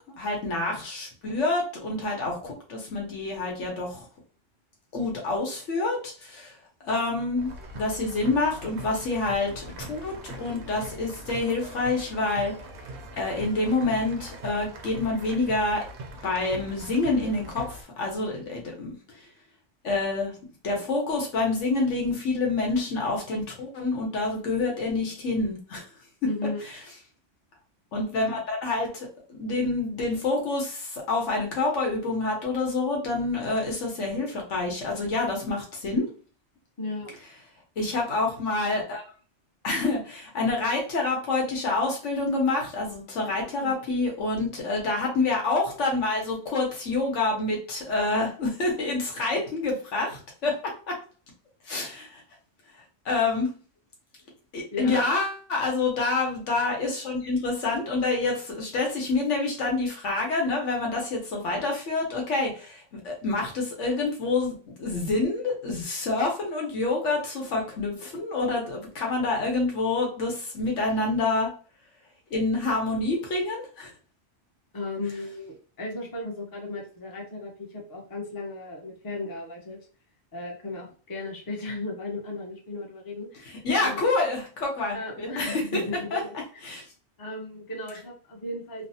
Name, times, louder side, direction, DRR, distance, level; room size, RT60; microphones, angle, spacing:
voice 1, 0.0-4.1 4.9-6.5 6.8-12.5 13.1-15.8 16.2-19.0 19.8-20.3 20.6-25.8 27.9-36.1 37.8-39.0 39.6-51.0 51.7-52.2 53.0-53.5 54.5-71.5 72.3-73.9 83.6-85.8 86.1-86.2 86.6-86.8, left 3 dB, 85° left, 0 dB, 1.3 m, -27 dB
sound 1, 7.4-17.8, right 1 dB, 70° right, 0.8 m, -42 dB
voice 2, 26.2-26.6 36.8-37.1 43.2-43.7 54.7-55.0 74.7-79.8 80.3-84.0 84.9-86.4 87.2-88.9, left 2 dB, 25° left, -1 dB, 0.6 m, -36 dB
3.2 x 2.0 x 2.7 m, 0.38 s
omnidirectional pair, 1.2 m